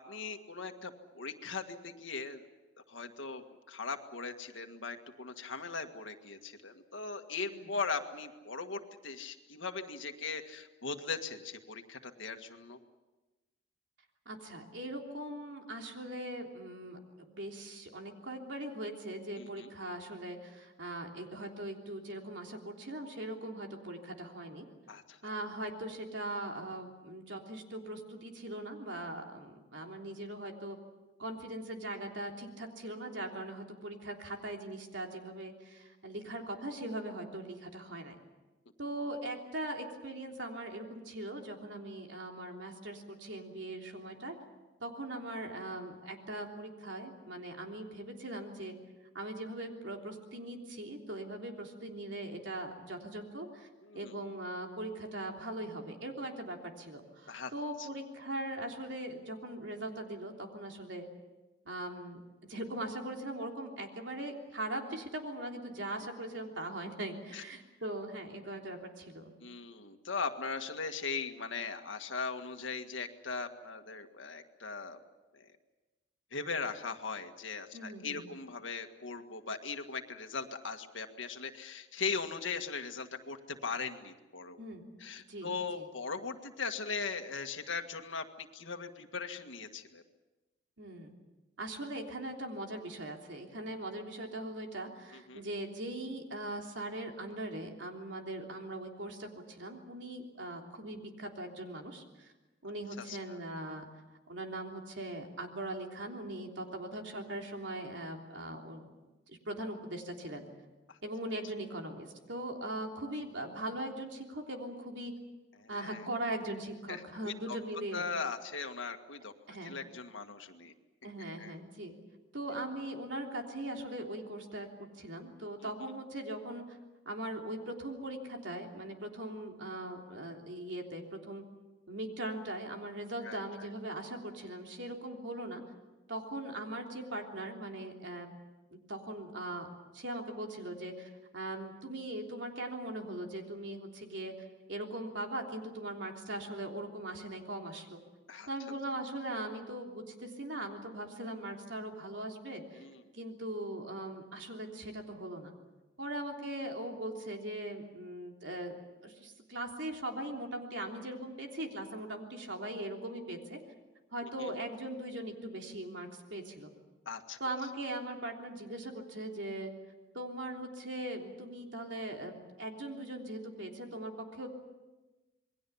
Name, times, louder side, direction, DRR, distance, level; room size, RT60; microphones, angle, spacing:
voice 1, 0.0-2.5 2.9-12.8 19.4-19.7 24.9-25.4 53.8-54.2 57.3-57.5 57.8-57.9 65.8-65.9 67.3-67.4 69.4-75.0 75.3-75.5 76.3-84.6 85.0-90.0 95.1-95.4 103.0-103.4 110.9-111.0 115.6-116.0 116.9-117.6 117.9-119.3 119.6-120.7 121.4-121.5 125.6-125.7 133.2-133.4 148.3-148.5 152.7-153.1 164.2-164.5 167.1-167.4, left 4 dB, 80° left, 6 dB, 1.8 m, -39 dB
voice 2, 14.2-24.7 25.2-30.8 31.2-38.1 38.8-44.4 44.8-48.7 49.1-53.7 53.9-61.1 61.6-69.3 77.7-78.3 84.6-84.8 85.3-85.5 85.8-85.9 90.8-91.1 91.6-102.3 102.6-103.9 104.3-108.8 109.3-110.5 111.0-115.1 115.7-118.1 119.5-119.7 121.0-121.9 122.3-124.7 125.0-126.8 127.0-131.4 131.9-135.6 136.1-138.3 138.7-139.7 139.9-144.3 144.7-148.0 148.5-152.8 153.1-155.5 156.0-158.7 159.0-163.6 164.1-166.7 167.4-169.7 170.1-174.5, right 1 dB, 75° right, 2 dB, 3.3 m, -40 dB
28.0 x 21.5 x 7.1 m, 1.1 s
head